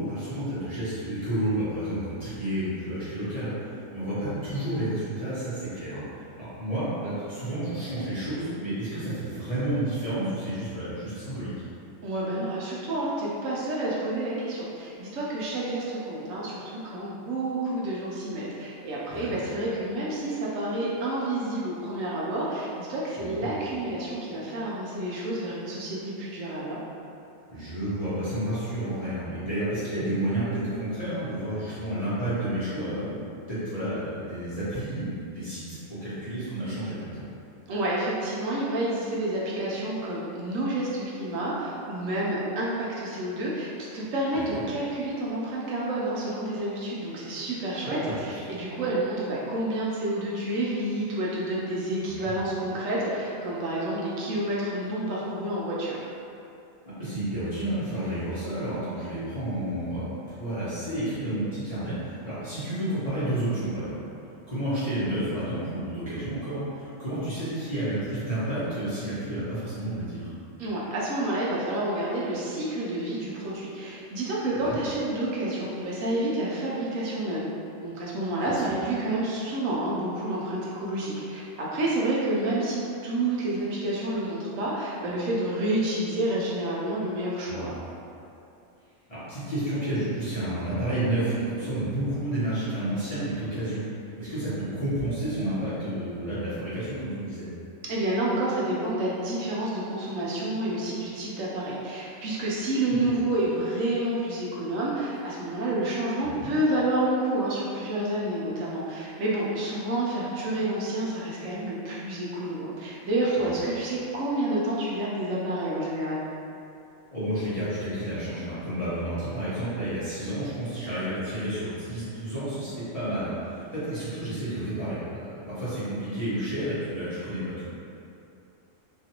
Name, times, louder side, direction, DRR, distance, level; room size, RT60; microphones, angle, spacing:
voice 1, 0.0-11.6 19.1-19.3 23.2-23.5 27.5-37.2 44.3-44.4 47.9-48.0 52.1-52.4 56.8-60.0 60.4-64.0 64.5-70.3 74.6-74.7 78.6-78.7 87.4-87.7 89.1-93.8 94.2-97.4 103.0-103.1 106.2-106.5 113.3-113.8 117.1-127.7, right 1 dB, 30° left, -14 dB, 0.9 m, -31 dB
voice 2, 12.0-26.8 37.7-56.1 70.6-77.4 77.8-87.8 97.9-116.2, right 1 dB, 75° right, -6 dB, 1.0 m, -29 dB
3.0 x 2.5 x 2.8 m, 2.7 s
omnidirectional pair, 1.4 m